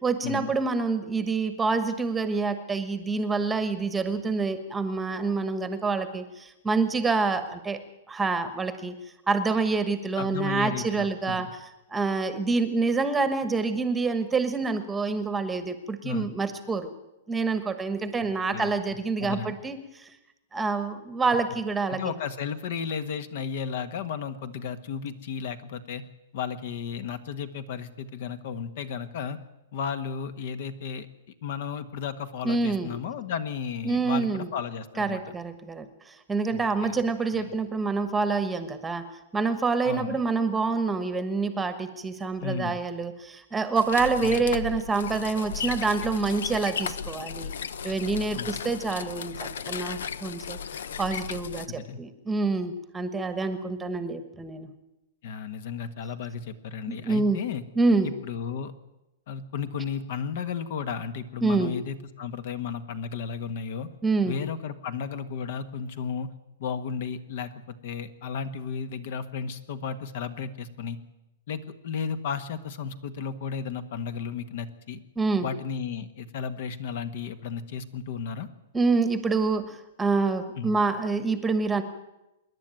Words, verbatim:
హ్మ్. వచ్చినప్పుడు మనం ఇది పాజిటివ్‌గా రియాక్ట్ అయ్యి, దీనివల్ల ఇది జరుగుతుంది అమ్మా అని మనం గనక వాళ్ళకి మంచిగా అంటే హా వాళ్ళకి అర్థమయ్యే రీతిలో అర్థమయ్యే రీతిలో. న్యాచురల్‌గా హ్మ్. ఆహ్, ఇది నిజంగానే జరిగింది అని తెలిసిందనుకో, ఇంక వాళ్ళు ఇది ఎప్పటికి ఆ! మర్చిపోరు. నేననుకోవటం. ఎందుకంటే ఓకే. నాకలా జరిగింది అదేనండి. గాబట్టి ఆహ్, వాళ్ళకి గూడా అంటే అలాగే. ఒక సెల్ఫ్ రియలైజేషన్ అయ్యేలాగా మనం కొద్దిగా చూపిచ్చి, లేకపోతే వాళ్ళకి నచ్చజెప్పే పరిస్థితి గనక ఉంటే గనక, వాళ్ళు ఏదైతే ఇ మనం ఇప్పటిదాకా ఫాలో హ్మ్. చేస్తున్నామో దాన్ని వాళ్ళు హ్మ్. కూడా ఫాలో చేస్తారనమాట. కరెక్ట్. కరెక్ట్. కరెక్ట్. ఎందుకంటే అమ్మ ఓకే. చిన్నప్పుడు చెప్పినప్పుడు మనం ఫాలో అయ్యాం కదా! మనం ఫాలో అవును. అయినప్పుడు మనం బావున్నాం. ఇవన్నీ పాటిచ్చి హ్మ్. సాంప్రదాయాలు ఆహ్, ఒకవేళ వేరే ఏదైనా సాంప్రదాయం వచ్చినా దాంట్లో మంచి ఎలా తీసుకోవాలి. ఇవన్నీ అదే. నేర్పిస్తే చాలు ఇంకంతకన్నా కొంచెం పాజిటివ్‌గా అదేనండి. చెప్పి. హ్మ్. అంతే అదే అనుకుంటానండి ఎప్పుడు నేను. యాహ్! నిజంగా చాలా బాగా చెప్పారండి. హ్మ్. అయితే హ్మ్. ఇప్పుడు ఆహ్, కొన్ని కొన్ని పండగలు కూడా అంటే ఇప్పుడు మనం హ్మ్. ఏదైతే సాంప్రదాయం మన పండగలు ఎలాగున్నాయో, హ్మ్. వేరొకరి పండగలు కూడా కొంచెం బాగుండి, లేకపోతే అలాంటివి దగ్గర ఫ్రెండ్స్‌తో పాటు సెలబ్రేట్ చేసుకొని, లేకు లేదు పాశ్చాత్య సంస్కృతిలో కూడా ఏదైనా పండగలు మీకు నచ్చి, హ్మ్. వాటిని సెలబ్రేషన్ అలాంటియి ఎప్పుడన్నా చేసుకుంటూ ఉన్నారా? హ్మ్. ఇప్పుడు ఆహ్, హ్మ్. మా ఇప్పుడు మీరన్న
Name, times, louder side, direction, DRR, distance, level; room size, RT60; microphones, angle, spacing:
voice 1, 0.0-7.8 8.1-9.0 9.3-11.5 11.9-16.9 17.3-20.1 20.5-22.1 32.4-32.9 33.8-34.5 35.0-39.1 39.3-47.5 47.8-54.7 56.9-57.4 57.8-58.1 61.4-61.7 64.0-64.4 75.2-75.5 78.7-81.8, right 4 dB, 10° right, 11 dB, 1.2 m, -27 dB
voice 2, 10.1-11.5 16.0-16.3 18.5-18.7 19.2-19.5 21.9-26.0 26.3-29.4 29.7-31.1 31.4-35.2 36.5-37.0 37.3-37.5 39.8-40.2 42.4-42.8 44.2-44.5 48.3-48.7 51.7-52.0 55.2-57.6 58.0-58.7 59.3-63.9 64.2-66.3 66.6-71.0 71.5-75.0 75.4-78.5 80.6-80.7, left 6 dB, 55° left, 12 dB, 1.4 m, -34 dB
Antique Manual Coffee Grinder, 43.7-51.7, left 7 dB, 85° left, 0.8 m, -35 dB
26.0 x 11.0 x 9.1 m, 0.97 s
hypercardioid pair, 160°, 0 cm